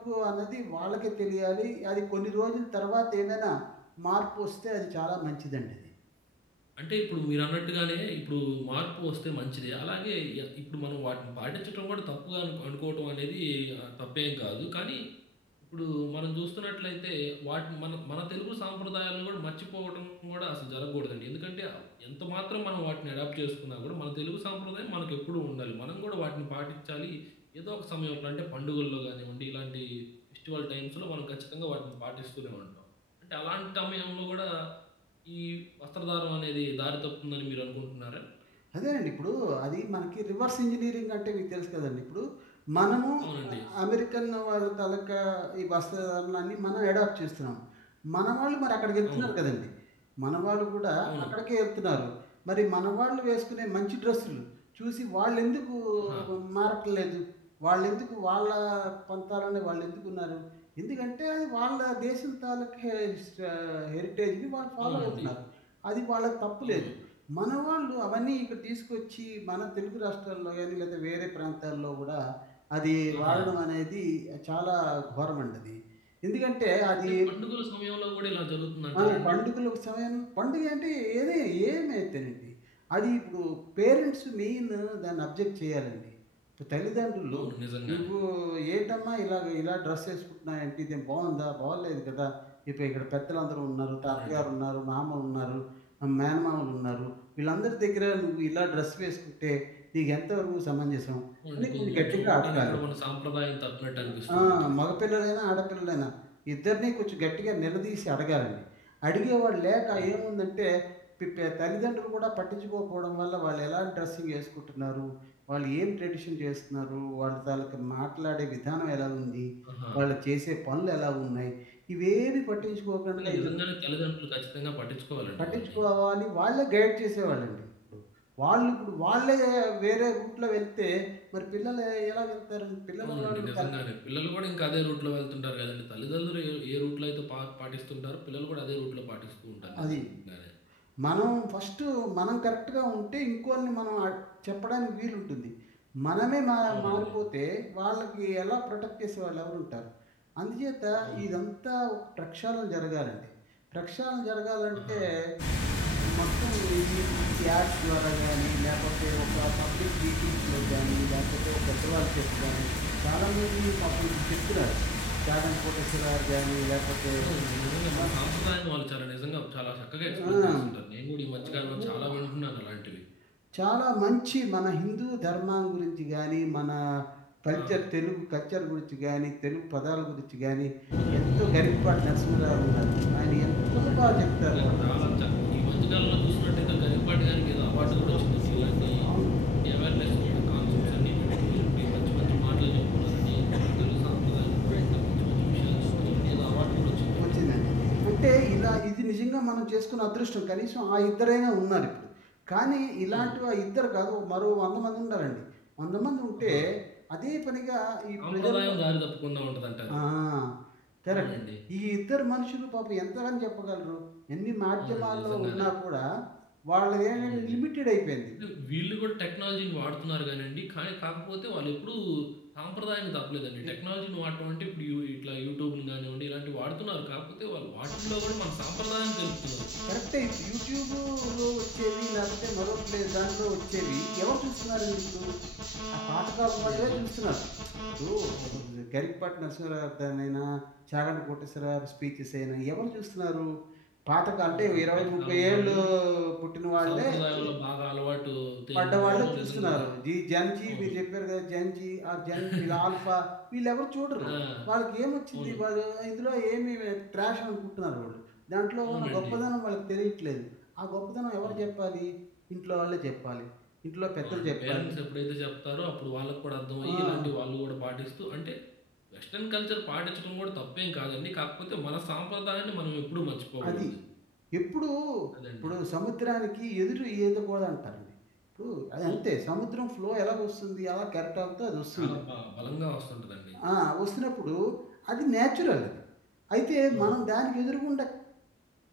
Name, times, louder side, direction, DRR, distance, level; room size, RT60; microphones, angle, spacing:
voice 1, 0.0-3.6 4.0-5.8 38.7-42.3 42.7-47.6 48.0-49.6 50.2-52.1 52.5-54.4 54.8-57.2 57.6-60.4 60.8-65.3 65.8-66.9 67.3-72.3 72.7-75.8 76.2-77.3 78.9-82.5 82.9-86.0 86.7-87.5 87.9-92.3 92.7-95.6 96.0-97.1 97.4-99.6 99.9-101.2 101.6-102.8 104.0-106.1 106.5-108.6 109.0-110.8 111.2-114.5 114.8-115.1 115.5-119.5 119.9-121.5 121.9-123.6 125.4-127.7 127.9-128.0 128.4-131.0 131.3-133.7 139.7-140.1 141.0-144.2 144.4-145.5 145.9-149.8 150.4-153.2 153.7-155.3 156.0-162.7 163.0-164.8 165.2-167.3 168.0-168.1 170.1-170.7 171.4-172.2 173.5-177.0 177.4-180.7 181.1-184.9 189.0-189.4 195.5-195.7 197.2-202.1 202.5-205.4 205.8-206.8 207.1-208.7 209.9-210.5 211.0-211.3 211.7-214.0 214.3-216.2 216.6-218.3 229.9-235.3 236.1-237.4 237.9-240.6 240.9-243.6 244.1-247.5 248.7-253.3 253.5-254.3 254.7-258.2 258.5-260.4 260.8-262.1 262.5-263.5 263.8-264.9 266.8-267.3 273.6-273.9 274.5-275.3 275.6-278.1 278.6-282.2 283.5-284.7 285.0-285.9 286.5-288.0, right 1 dB, 45° right, 5 dB, 0.7 m, -30 dB
voice 2, 6.8-15.1 15.7-30.1 30.4-32.7 33.2-34.7 35.3-38.3 43.2-43.7 49.1-49.3 51.0-51.3 56.0-56.3 64.8-65.4 66.6-66.9 73.1-73.5 76.9-79.5 87.3-88.1 94.0-94.4 101.4-104.7 109.9-110.1 119.6-120.0 123.2-125.8 133.0-140.5 146.6-147.1 151.0-151.3 154.7-155.1 163.8-164.1 167.1-173.1 177.5-177.9 183.6-184.1 184.5-189.1 189.5-197.4 203.1-203.4 206.4-206.7 208.2-210.0 211.1-211.6 214.8-215.7 217.1-217.6 218.4-229.7 236.5-237.0 238.3-238.6 244.5-245.9 246.9-249.9 250.7-250.9 252.3-253.1 254.2-254.7 255.3-255.6 258.8-259.4 261.4-261.6 264.2-268.6 269.1-274.0 275.3-275.7 279.0-279.2 281.9-283.6 286.9-287.2, left 2 dB, 60° left, 3 dB, 0.9 m, -35 dB
sound 1, 155.4-168.5, left 1 dB, 75° left, 2.0 m, -31 dB
sound 2, 180.9-198.8, left 3 dB, 40° left, 0.3 m, -27 dB
sound 3, 227.8-238.6, right 1 dB, 25° right, 1.0 m, -38 dB
7.8 x 6.4 x 3.0 m, 0.73 s
head